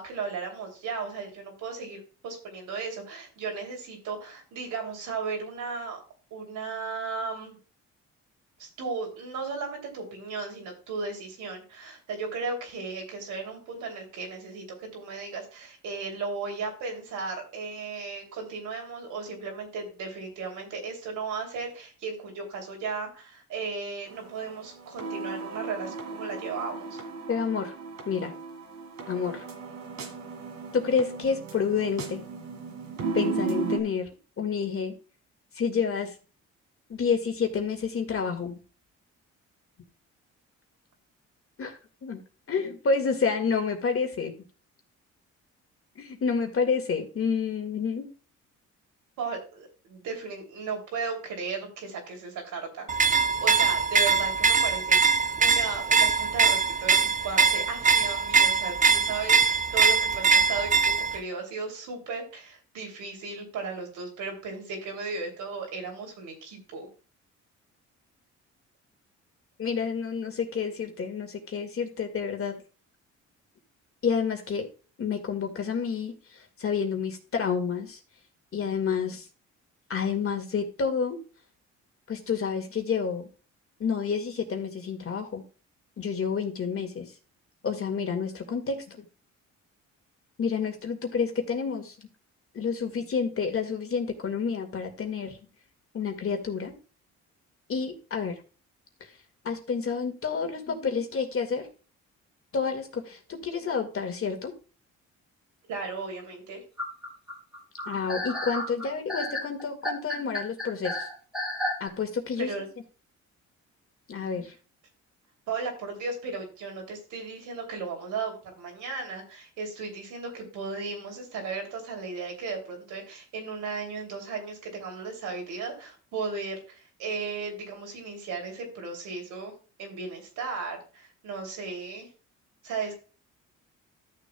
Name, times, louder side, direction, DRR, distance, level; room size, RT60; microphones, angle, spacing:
voice 1, 0.0-6.0 6.3-7.6 8.6-27.0 49.2-66.9 105.7-106.6 112.4-112.7 115.5-132.1 132.6-132.9, right 4 dB, 85° right, 2 dB, 3.1 m, -35 dB
sound 1, 24.1-33.8, right 4 dB, 65° right, 2.0 m, -35 dB
voice 2, 27.3-27.7 28.1-28.3 29.1-29.4 30.7-32.2 33.1-34.1 34.4-35.0 35.5-36.2 36.9-38.6 41.6-42.2 42.5-44.3 46.0-48.1 69.6-72.6 74.0-74.7 75.0-78.0 78.5-79.3 79.9-81.2 82.1-83.3 83.8-85.4 86.0-87.1 87.6-89.1 90.4-92.0 92.5-95.4 95.9-96.7 97.7-98.4 99.4-101.7 102.5-104.5 107.9-111.1 111.8-112.5 114.1-114.6, left 6 dB, 45° left, 5 dB, 2.0 m, -29 dB
sound 2, 52.9-61.2, right 5 dB, 25° right, 0.6 m, -22 dB
sound 3, 106.8-111.9, left 1 dB, ahead, 2.9 m, -32 dB
13.5 x 6.8 x 2.3 m, 0.36 s
cardioid pair, 90°, 30 cm